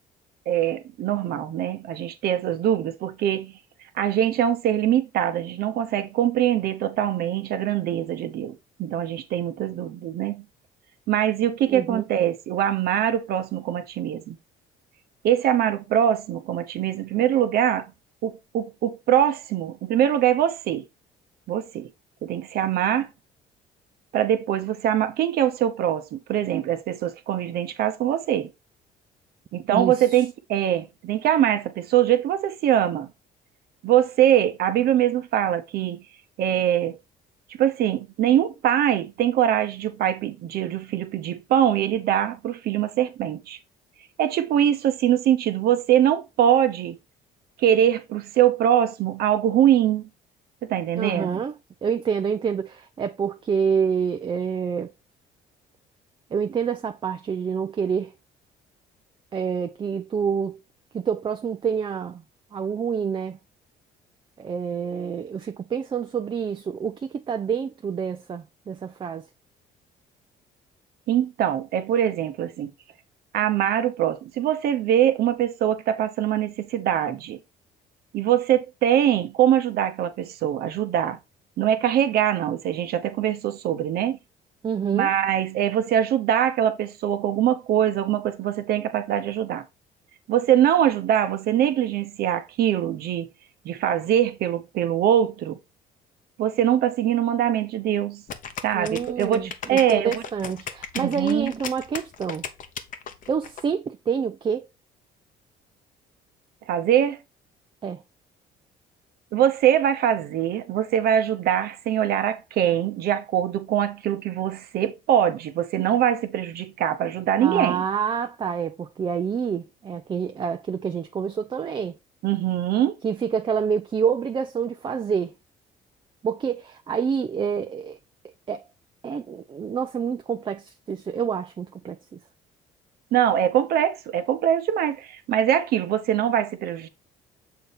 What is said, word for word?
É normal, né? A gente ter essas dúvidas, porque a gente é um ser limitado, a gente não consegue compreender totalmente a grandeza de Deus. Então, a gente tem muitas dúvidas, né? Mas e o que que Uhum. acontece? O amar o próximo como a ti mesmo. Esse amar o próximo como a ti mesmo, em primeiro lugar, o, o, o próximo, em primeiro lugar, é você. Você. Você tem que se amar para depois você amar. Quem que é o seu próximo? Por exemplo, as pessoas que convivem dentro de casa com você. Então, você tem Isso. que, é, tem que amar essa pessoa do jeito que você se ama. Você, a Bíblia mesmo fala que, é, tipo assim, nenhum pai tem coragem de o, pai, de, de o filho pedir pão e ele dar para o filho uma serpente. É tipo isso, assim, no sentido, você não pode querer para o seu próximo algo ruim. Você tá entendendo? Aham. Eu entendo, eu entendo. É porque é, eu entendo essa parte de não querer é, que tu, que o teu próximo tenha algo ruim, né? É, eu fico pensando sobre isso. O que que tá dentro dessa, dessa frase? Então, é por exemplo, assim, amar o próximo. Se você vê uma pessoa que está passando uma necessidade e você tem como ajudar aquela pessoa, ajudar. Não é carregar, não. Isso a gente até conversou sobre, né? Uhum. Mas é você ajudar aquela pessoa com alguma coisa, alguma coisa que você tem capacidade de ajudar. Você não ajudar, você negligenciar aquilo de, de fazer pelo, pelo outro, você não está seguindo o mandamento de Deus, sabe? Hum, eu vou te... É, eu vou te... Interessante. Mas aí Uhum. entra uma questão. Eu sempre tenho que Fazer, É. você vai fazer, você vai ajudar sem olhar a quem, de acordo com aquilo que você pode. Você não vai se prejudicar para ajudar ninguém. Ah, tá. É porque aí é aquele- é aquilo que a gente conversou também. Uhum. Que fica aquela meio que obrigação de fazer. Porque aí é, é- é- nossa, é muito complexo isso. Eu acho muito complexo isso. Não, é complexo, é complexo demais. Mas é aquilo, você não vai se prejudicar.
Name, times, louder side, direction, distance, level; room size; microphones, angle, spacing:
voice 1, 0.5-3.5 4.0-10.4 11.1-14.4 15.2-17.9 18.2-20.9 21.5-21.9 22.2-23.1 24.1-28.5 29.5-33.1 33.8-36.0 36.4-37.0 37.6-43.6 44.2-47.0 47.6-50.0 50.6-51.4 71.1-72.7 73.3-77.4 78.1-81.2 81.6-84.2 84.9-89.6 90.3-93.3 93.6-95.6 96.4-98.2 98.6-100.2 101.0-101.5 106.7-107.2 109.3-117.8 122.2-123.0 133.1-136.9, right 10 dB, 70° right, 0.9 m, -23 dB
voice 2, 11.7-12.1 29.7-30.2 51.0-51.5 51.8-54.9 56.3-58.1 59.3-60.6 60.9-62.2 62.5-63.4 64.4-69.3 84.6-85.1 98.7-102.4 103.3-104.7 107.8-108.0 117.4-122.0 123.0-125.3 126.2-128.0 128.5-128.6 129.0-132.2, right 6 dB, 30° right, 0.5 m, -27 dB
sound 1, 98.3-103.6, left 7 dB, 50° left, 0.9 m, -36 dB
6.9 x 3.4 x 4.1 m
cardioid pair, 110°, 17 cm